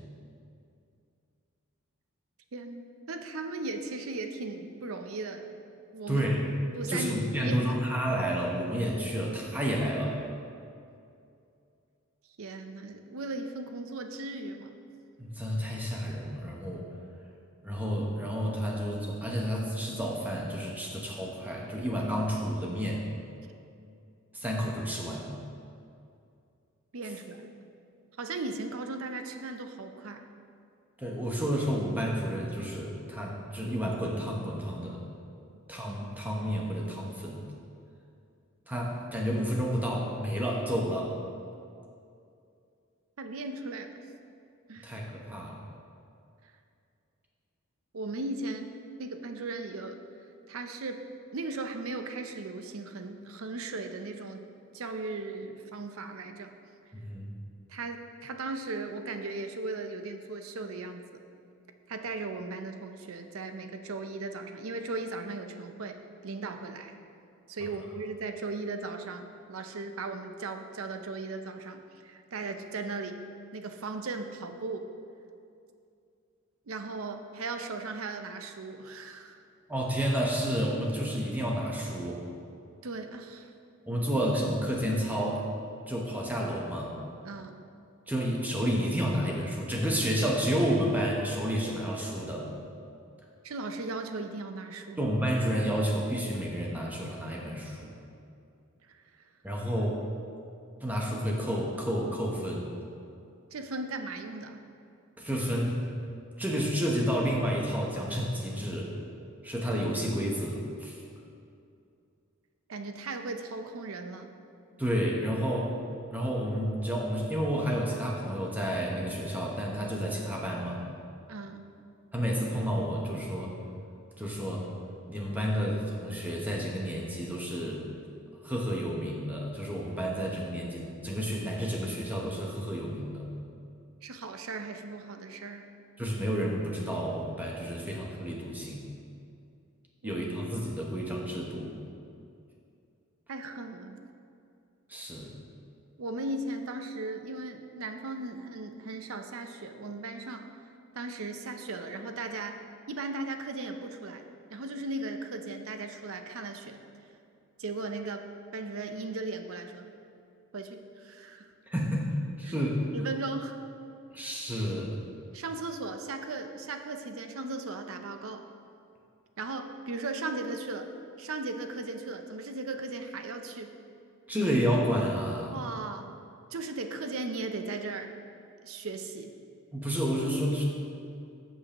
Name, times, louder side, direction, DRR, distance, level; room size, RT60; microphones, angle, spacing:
voice 1, 2.5-5.6 5.9-6.3 6.7-7.7 12.4-14.7 26.9-27.5 28.2-30.3 43.2-43.9 44.7-44.9 47.9-48.7 49.0-50.0 50.5-51.0 51.3-54.4 54.7-56.5 57.7-61.2 61.9-66.9 67.5-73.2 73.5-74.9 76.7-79.4 82.8-83.5 87.2-87.6 93.4-95.0 103.5-104.6 112.7-114.3 121.3-121.7 134.0-135.7 140.0-140.2 143.3-144.0 146.0-150.5 150.9-154.2 154.5-156.8 157.6-159.9 160.5-161.5 162.4-162.5 162.9-163.6 165.3-168.5 169.4-170.9 171.2-173.7 175.5-176.1 176.5-178.1 178.6-179.3, right 3 dB, 75° right, 6 dB, 0.6 m, -37 dB
voice 2, 6.1-6.4 6.9-10.2 15.2-16.9 17.6-23.1 24.3-25.4 31.0-35.0 35.7-37.4 38.7-41.1 44.8-45.6 56.9-57.3 79.7-82.2 83.9-85.4 85.9-86.9 88.1-92.5 95.0-97.9 99.4-100.0 100.8-102.7 105.2-105.9 106.4-108.9 109.4-111.0 114.8-115.7 116.1-120.8 122.1-123.5 124.2-124.7 125.1-127.9 128.4-133.3 136.0-138.9 140.0-141.7 144.9-145.3 161.7-162.1 162.4-162.8 164.1-164.9 174.3-175.5 179.7-180.6, equal, 10° right, -2 dB, 0.8 m, -30 dB
15.0 x 5.5 x 3.0 m, 2.5 s
head